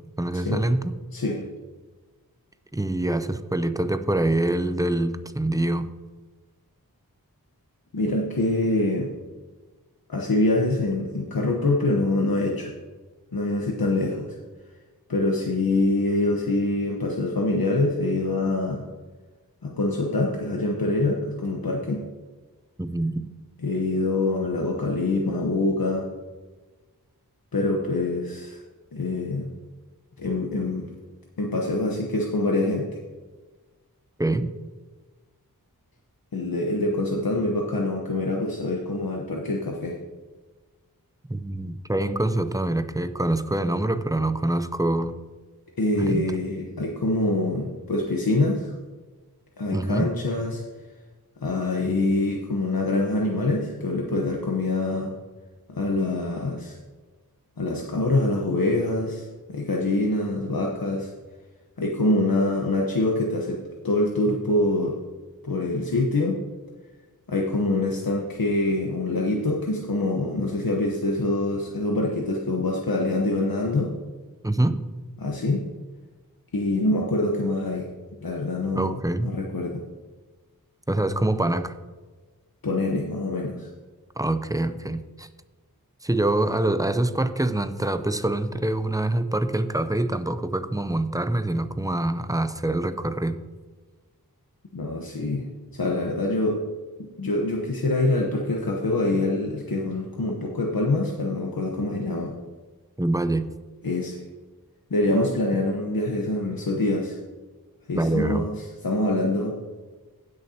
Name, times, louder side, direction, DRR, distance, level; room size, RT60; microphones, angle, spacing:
voice 1, 0.2-1.0 2.7-5.9 22.8-23.2 34.2-34.5 41.3-45.1 46.0-46.2 49.7-50.1 74.4-74.8 78.7-79.4 80.9-81.7 84.2-85.3 86.0-93.4 103.0-103.5 107.9-108.4, right 1 dB, 10° right, 10 dB, 0.6 m, -25 dB
voice 2, 1.1-1.5 7.9-9.2 10.1-12.7 13.3-14.4 15.1-18.8 19.6-22.0 23.6-26.0 27.5-28.6 28.9-29.5 30.2-30.9 31.4-32.9 36.3-40.0 45.8-48.7 49.6-50.6 51.4-55.1 55.7-56.8 57.6-61.1 61.8-65.0 65.4-66.4 67.3-73.9 75.2-75.6 76.5-77.9 78.2-79.8 82.6-83.7 94.7-95.5 95.7-96.6 97.2-102.3 103.8-104.2 104.9-107.2 107.9-109.6, left 2 dB, 70° left, -1 dB, 1.1 m, -25 dB
17.0 x 6.5 x 2.9 m, 1.3 s
wide cardioid pair, 65°, 37 cm